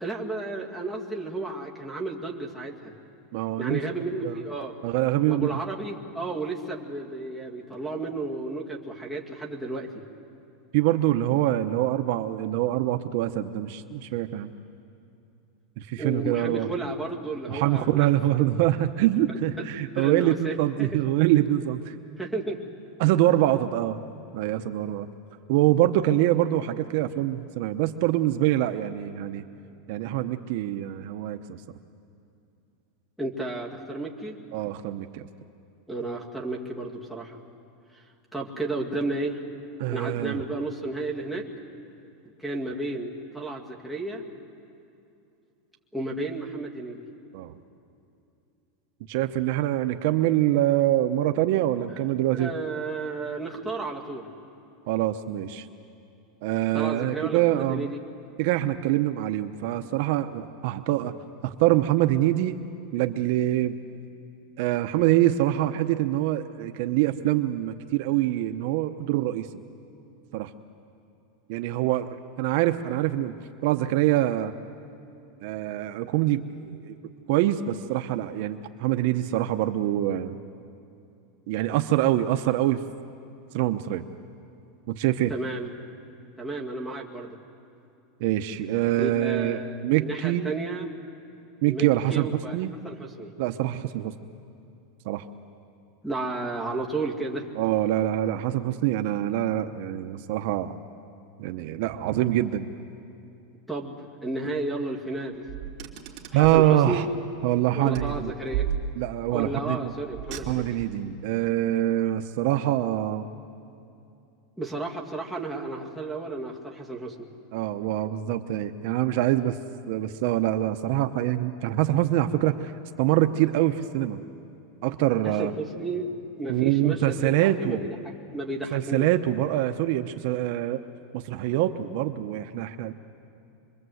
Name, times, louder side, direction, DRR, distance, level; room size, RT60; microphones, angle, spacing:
voice 1, 0.0-2.9 3.6-4.7 5.2-10.0 16.0-18.1 19.3-19.7 19.9-21.0 22.2-22.6 33.2-34.4 35.9-37.4 37.9-38.0 38.3-39.4 39.9-41.5 42.4-44.2 45.9-47.0 52.3-54.3 56.7-58.0 85.3-85.7 86.4-87.4 89.0-90.9 91.6-92.6 92.8-93.3 96.0-97.5 103.7-103.9 104.2-105.5 106.3-107.1 107.8-108.7 109.3-110.6 114.6-117.3 125.2-129.1, right 2 dB, ahead, 1 dB, 2.1 m, -32 dB
voice 2, 3.3-3.8 4.2-4.3 4.8-5.6 10.7-14.5 15.8-16.7 17.5-21.9 23.0-24.0 24.3-25.1 25.5-29.5 29.9-31.6 34.5-35.3 39.8-40.4 47.3-47.5 49.1-52.5 54.9-55.7 56.4-57.9 58.4-61.1 61.4-62.6 62.9-63.8 64.6-69.5 70.3-70.5 71.5-73.4 73.6-74.5 75.4-77.0 77.3-80.4 81.5-82.8 83.5-84.0 84.9-85.3 88.2-90.5 91.6-92.3 92.5-92.7 93.4-94.1 95.0-95.2 97.6-100.8 101.4-102.7 106.3-107.0 107.4-108.3 109.0-109.9 110.5-113.3 117.5-119.6 119.9-122.7 123.0-124.2 124.8-125.5 126.5-127.8 128.5-130.8 131.1-132.9, right 14 dB, 55° right, 8 dB, 0.8 m, -25 dB
Car, 105.5-106.7 107.9-109.3 110.1-110.9, right 10 dB, 40° right, 2.7 m, -33 dB
26.0 x 22.5 x 7.9 m, 2.6 s
supercardioid pair, 160°, 0 cm